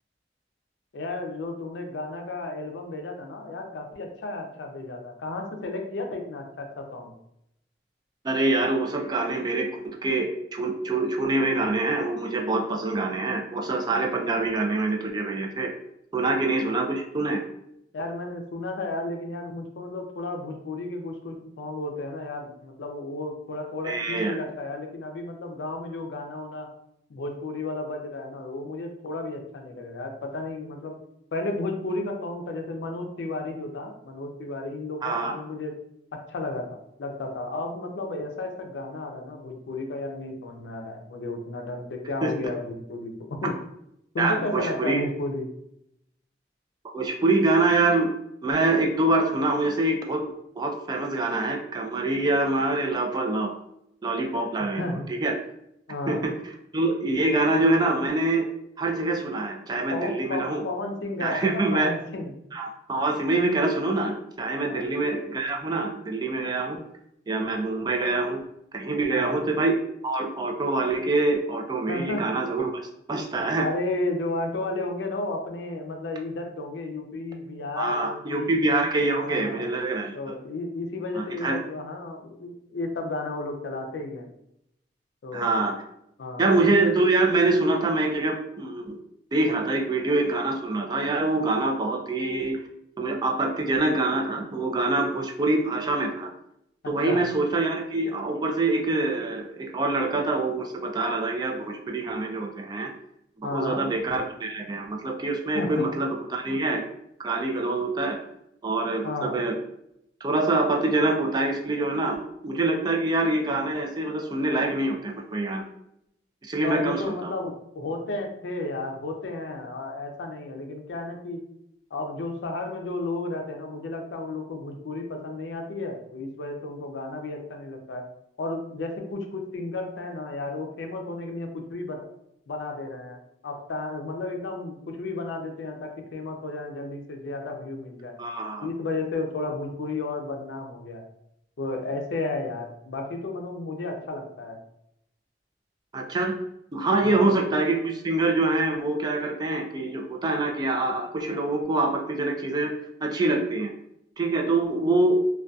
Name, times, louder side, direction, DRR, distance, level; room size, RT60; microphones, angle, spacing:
voice 1, 0.9-7.1 17.9-26.7 27.1-30.9 31.3-35.7 36.3-43.6 44.1-45.5 54.6-55.1 55.9-56.2 59.9-62.3 64.6-64.8 69.1-69.4 71.9-72.3 73.6-78.5 79.2-79.7 80.1-84.3 85.2-85.5 86.2-86.6 96.8-97.2 103.4-103.8 105.5-105.9 109.0-109.4 116.6-121.4 121.9-128.0 128.4-132.0 132.5-138.1 138.6-141.1 141.6-144.6 147.0-147.3, left 2 dB, 90° left, 4 dB, 0.4 m, -33 dB
voice 2, 8.2-15.7 16.1-17.4 23.8-24.4 35.0-35.4 42.2-42.3 44.2-45.0 46.9-48.1 48.4-53.5 54.0-54.8 55.1-55.4 56.1-56.3 56.7-58.5 58.8-60.6 61.2-61.9 62.5-66.8 67.3-68.4 68.7-69.8 70.0-73.7 77.8-80.1 81.1-81.6 85.3-85.8 86.4-89.0 89.3-92.6 93.0-96.3 96.9-102.9 103.5-106.9 107.2-108.2 108.6-109.6 110.2-115.7 116.4-117.3 138.2-138.7 145.9-146.4 146.7-152.7 153.0-153.7 154.2-155.2, right 2 dB, 25° right, 2 dB, 0.3 m, -25 dB
2.5 x 2.2 x 2.2 m, 0.77 s
head